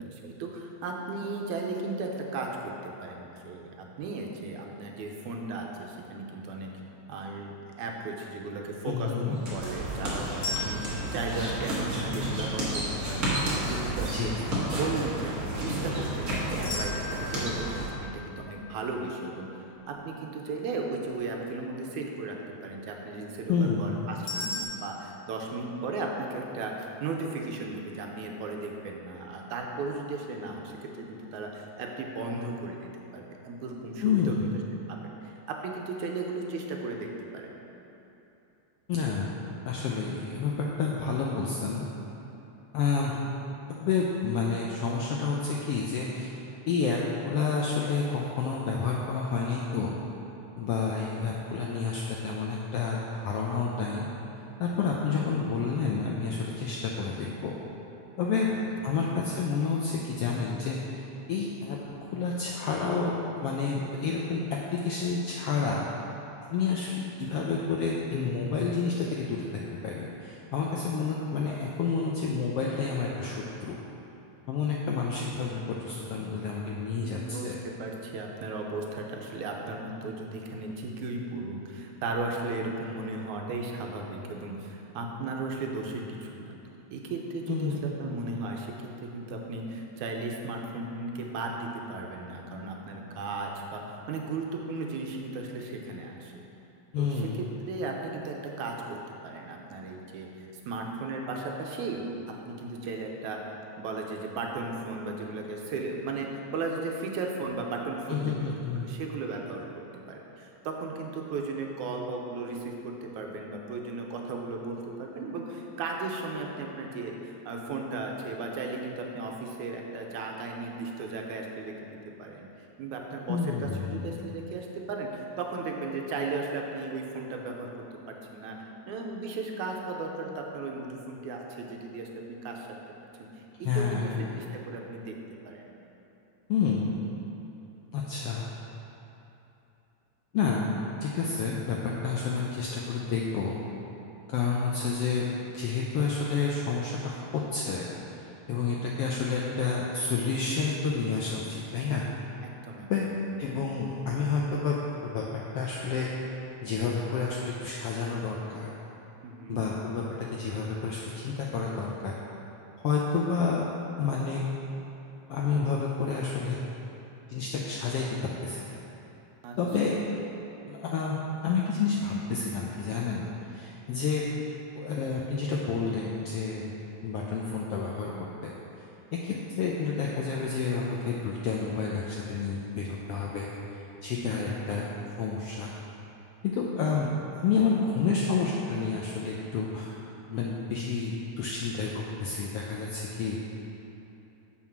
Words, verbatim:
তো আপনি চাইলে কিন্তু একটা কাজ করতে পারেন যে আপনি যে আপনার যে ফোনটা আছে সেখানে কিন্তু অনেক আর অ্যাপ রয়েছে যেগুলোকে ফোকাস মোড বলে। চাইলে অনেক ভালো বিষয়। আপনি কিন্তু চাইলে ওই যে ওই অ্যাপগুলোর মধ্যে সেট করে রাখতে পারেন যে আপনি রিলসের হুম, ঢোকার পর পাঁচ মিনিট বা দশ মিনিট পরে আপনাকে একটা নোটিফিকেশন দিবে যে আপনি এরপরে দেখবেন না। আর তারপরেও যদি আসলে না হয় সেক্ষেত্রে কিন্তু তারা অ্যাপটি বন্ধ করে দিতে পারবে। এরকম হুম। সুবিধাও কিন্তু আসলে পাবেন। আপনি কিন্তু চাইলে এগুলো চেষ্টা করে দেখতে পারেন। না, আসলে এই ব্যাপারটা ভালো বলছেন। আম তবে মানে সমস্যাটা হচ্ছে কি যে, এই অ্যাপগুলা আসলে কখনো ব্যবহার করা হয়নি তো। বা এই অ্যাপগুলা নিয়ে আসলে তেমন একটা ধারণাও নাই। তারপর আপনি যখন বললেন, আমি আসলে চেষ্টা করে দেখব। তবে আমার কাছে মনে হচ্ছে কি জানেন? যে এই অ্যাপগুলা ছাড়াও মানে এরকম অ্যাপ্লিকেশন ছাড়া আমি আসলে কিভাবে করে এই মোবাইল জিনিসটা থেকে দূরে থাকতে পারি? আমার কাছে মনে মানে এখন মনে হচ্ছে মোবাইলটাই আমার একটা শত্রু। এমন একটা মানসিকভাবে বিপর্যস্ততার মধ্যে আমাকে নিয়ে যাচ্ছে। বুঝতে পারছি আপনার অবস্থাটা আসলে আপনার মতো যদি এখানে যে কেউই পড়ুক, তারও আসলে এরকম মনে হওয়াটাই স্বাভাবিক এবং আপনারও আসলে দোষের কিছু না। তো এক্ষেত্রে যদি হুম, আসলে আপনার মনে হয় সেক্ষেত্রে কিন্তু আপনি চাইলে স্মার্টফোনকে বাদ দিতে পারবেন না। কারণ আপনার কাজ বা অনেক গুরুত্বপূর্ণ জিনিস কিন্তু আসলে সেখানে আসে। তো হুম, সেক্ষেত্রে আপনি কিন্তু একটা কাজ করতে পারেন। আপনার এই যে স্মার্টফোনের পাশাপাশি আপনি কিন্তু চাইলে একটা বলা যায় যে বাটন ফোন বা যেগুলোকে সে মানে বলা যায় যে ফিচার ফোন বা বাটন ফোন হুম, হুম, হুম, যেগুলোকে হুম, বলে সেগুলো ব্যবহার করতে পারেন। তখন কিন্তু প্রয়োজনীয় কল বা ওগুলো রিসিভ করতে পারবেন বা প্রয়োজনীয় কথাগুলো বলতে পারবেন এবং কাজের সময় আপনি আপনার যে আ ফোনটা আছে বা চাইলে কিন্তু আপনি অফিসের একটা জায়গায় নির্দিষ্ট জায়গায় আসলে রেখে দিতে পারেন। কিংবা আপনার বসের হুম, কাছেও যদি আসলে রেখে আসতে পারেন, তখন দেখবেন যে চাইলে আসলে আপনি ওই ফোনটা ব্যবহার করতে পারছেন না। অ্যা বিশেষ কাজ বা দরকার তো আপনার ওই মুঠোফোনটি আছে যেটি দিয়ে আসলে আপনি কাজ সারতে পারছেন। এটাও কিন্তু আসলে হ্যাঁ, চেষ্টা করে আপনি দেখতে পারেন। হুম, আচ্ছা। না, ঠিক আছে। ব্যাপারটা আসলে আমি চেষ্টা করে দেখব। কারণ হচ্ছে যে, যেহেতু আসলে সমস্যাটা হচ্ছে এবং এটাকে আসলে একটা সলিউশন তো নিয়ে আসা উচিত, তাই না? একদম, তবে একদম। এবং আমি হয়তোবা পুরো ব্যাপারটা আসলে যেভাবে করে আসলে একটু সাজানো দরকার হু, হু। বা পুরো ব্যাপারটাকে যেভাবে করে আসলে চিন্তা করা দরকার, হয়তোবা মানে আমি ওভাবে করে আসলে জিনিসটাকে সাজাইতে পারতেছি না। তবে আচ্ছা। আ আমি একটা জিনিস ভাবতেছিলাম কি জানেন? যে আ আপনি যেটা বললেন যে বাটন ফোনটা ব্যবহার করতে। এক্ষেত্রে কিন্তু দেখা যাবে যে আমাকে দুই টা মোবাইল একসাথে নিয়ে বের হতে হবে। সেটা একটা সমস্যা। কিন্তু আ আমি আমার ঘুমের সমস্যাটা নিয়ে আসলে একটু মানে বেশি দুশ্চিন্তায় ভুগতেছি। দেখা যাচ্ছে কি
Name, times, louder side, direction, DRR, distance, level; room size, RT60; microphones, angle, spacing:
voice 1, 0.0-6.7 7.1-12.7 12.9-14.3 14.8-16.9 17.2-19.5 19.9-22.4 22.6-34.4 34.9-37.6 58.5-58.7 59.0-59.3 77.0-86.5 86.9-87.7 88.0-88.7 89.0-96.3 97.0-97.3 97.7-99.0 99.2-102.1 102.5-103.4 103.8-109.7 110.1-122.5 122.8-128.6 128.9-132.7 133.4-135.2 135.5-135.7 152.4-152.9 159.2-159.7 169.4-169.6 184.1-184.5 193.2-193.4, right 3 dB, 85° right, 1 dB, 2.2 m, -36 dB
voice 2, 8.8-9.4 14.1-14.6 23.5-24.1 34.0-34.6 38.9-39.3 39.7-41.9 42.7-43.1 43.7-46.3 46.7-49.9 50.6-54.1 54.6-57.6 58.2-58.5 58.8-65.9 66.5-69.5 69.8-73.8 74.5-77.6 87.5-87.9 96.9-97.4 108.1-109.0 123.3-124.1 133.6-134.4 136.5-137.0 137.9-138.4 140.3-140.7 141.0-143.6 144.3-147.1 147.5-152.1 152.9-153.1 153.4-155.2 155.5-156.1 156.6-158.7 159.5-162.1 162.8-163.7 164.0-164.5 165.3-166.6 167.3-168.8 169.6-170.0 170.7-174.3 174.7-176.7 177.0-178.8 179.2-184.9 185.2-185.7 186.4-190.0 190.3-193.4, left 5 dB, 80° left, -2 dB, 1.3 m, -29 dB
sound 1, 9.3-17.9, right 1 dB, 35° right, 1.9 m, -31 dB
sound 2, 10.4-12.5 16.7-19.8 24.3-24.6, left 3 dB, 45° left, 1.6 m, -38 dB
7.3 x 6.2 x 5.9 m, 3.0 s
omnidirectional pair, 3.4 m